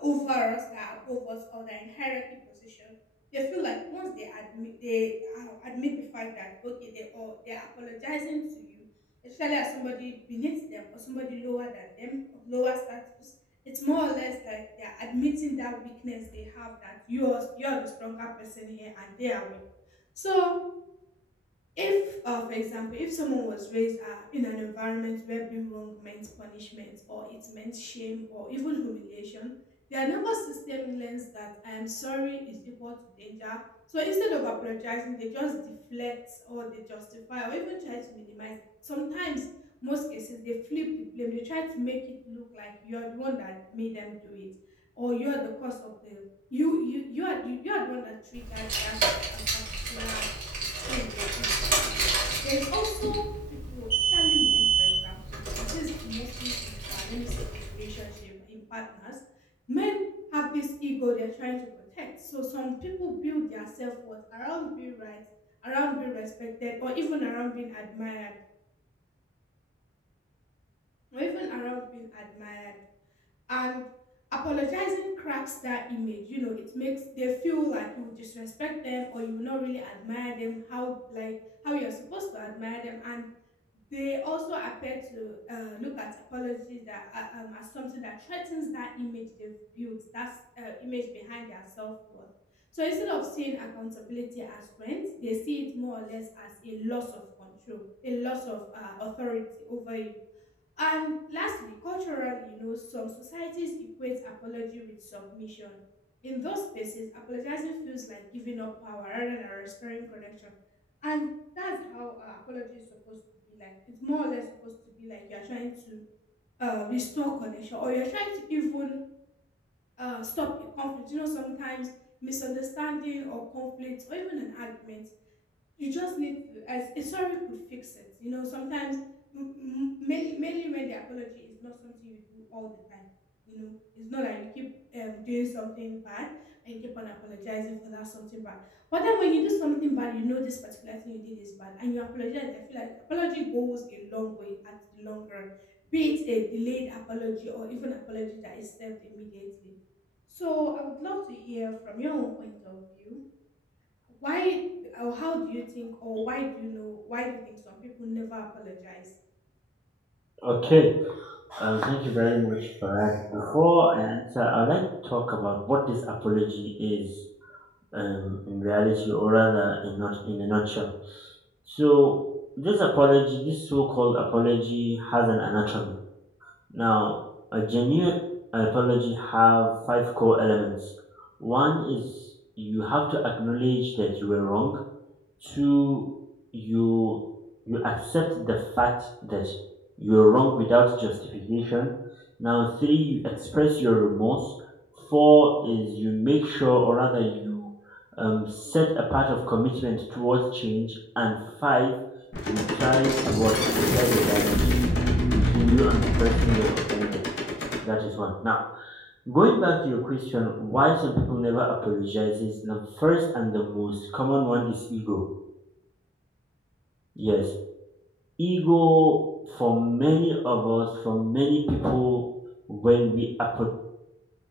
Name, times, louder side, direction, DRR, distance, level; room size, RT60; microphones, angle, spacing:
voice 1, 0.0-2.2 2.5-2.9 3.3-8.8 9.4-13.3 13.7-18.3 18.6-19.6 20.2-20.5 21.8-29.5 29.9-33.6 33.9-36.1 36.5-38.6 38.8-39.4 39.8-42.0 42.3-44.5 45.0-46.2 46.5-49.0 49.3-49.6 49.9-50.3 50.9-52.0 52.4-53.2 53.6-59.1 59.7-60.0 60.3-61.6 62.0-65.2 65.6-68.3 71.1-72.7 73.5-73.8 74.4-81.3 81.6-83.2 83.9-89.5 89.8-90.3 90.6-92.2 92.7-100.1 100.8-103.7 104.0-105.8 106.2-110.5 111.0-111.3 111.6-112.8 113.1-113.2 113.5-113.7 114.0-114.4 115.0-116.0 116.6-119.0 120.0-120.5 120.8-121.9 122.2-125.0 125.8-127.4 127.8-128.9 129.3-133.0 133.5-134.6 134.9-136.2 136.6-138.6 138.9-140.6 140.8-145.4 145.9-149.7 150.4-153.2 154.2-154.6 154.9-159.0, left 1 dB, 40° left, -2 dB, 0.7 m, -34 dB
Car, 48.5-58.0, right 5 dB, 50° right, 0.8 m, -28 dB
voice 2, 160.4-167.1 167.9-171.3 171.7-172.2 172.6-175.9 176.7-177.2 177.5-178.2 178.5-180.9 181.4-182.0 182.6-184.8 185.4-186.1 186.5-187.2 187.7-188.9 189.2-189.5 190.0-191.9 192.4-194.5 195.0-201.9 202.4-203.6 203.9-204.8 205.3-207.2 207.8-215.2 217.2-217.5 218.4-219.2 219.5-222.2 222.7-223.6, equal, 10° right, -5 dB, 0.4 m, -24 dB
sound 1, 202.3-207.8, equal, 85° left, 0.7 m, -24 dB
4.0 x 2.1 x 2.4 m, 0.84 s
head